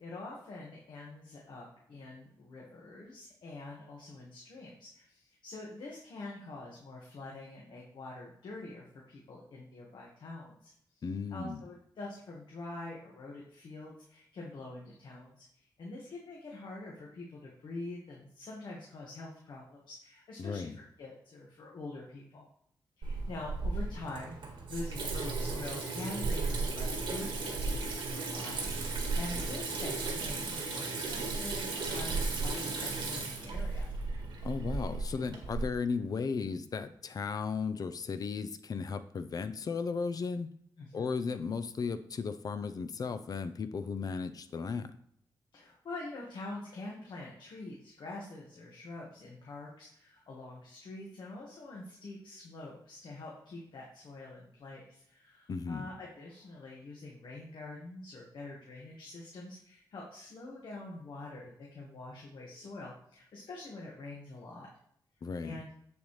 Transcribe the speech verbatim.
it often ends up in rivers and also in streams. So this can cause more flooding and make water dirtier for people in nearby towns. Mm. Also, dust from dry, eroded fields can blow into towns, and this can make it harder for people to breathe and sometimes cause health problems, especially Right. for kids or for older people. Now, over time, losing fertile soil can lead to less food sources in the land, and this can change the course of the area. Oh, wow. So then, are there any ways that towns or cities can help prevent soil erosion? Or is it mostly up to the farmers themselves and people who manage the land? Well, you know, towns can plant trees, grasses, or shrubs in parks, along streets, and also on steep slopes to help keep that soil in place. Uh, Hmm. Additionally, using rain gardens or better drainage systems helps slow down water that can wash away soil, especially when it rains a lot. Right. And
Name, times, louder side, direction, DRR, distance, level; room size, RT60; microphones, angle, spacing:
voice 1, 0.0-10.7 11.3-22.5 23.0-33.9 40.8-41.1 45.5-64.7 65.4-65.7, left 2 dB, 75° left, -3 dB, 1.7 m, -45 dB
voice 2, 11.0-11.6 20.4-20.8 34.4-40.5 40.9-44.9 55.5-55.9 65.2-65.6, left 5 dB, 50° left, 11 dB, 0.6 m, -35 dB
Water tap faucet / Sink (filling or washing), 23.0-35.7, right 3 dB, 80° right, 1.8 m, -35 dB
8.0 x 7.1 x 3.3 m, 0.67 s
wide cardioid pair, 125°, 8 cm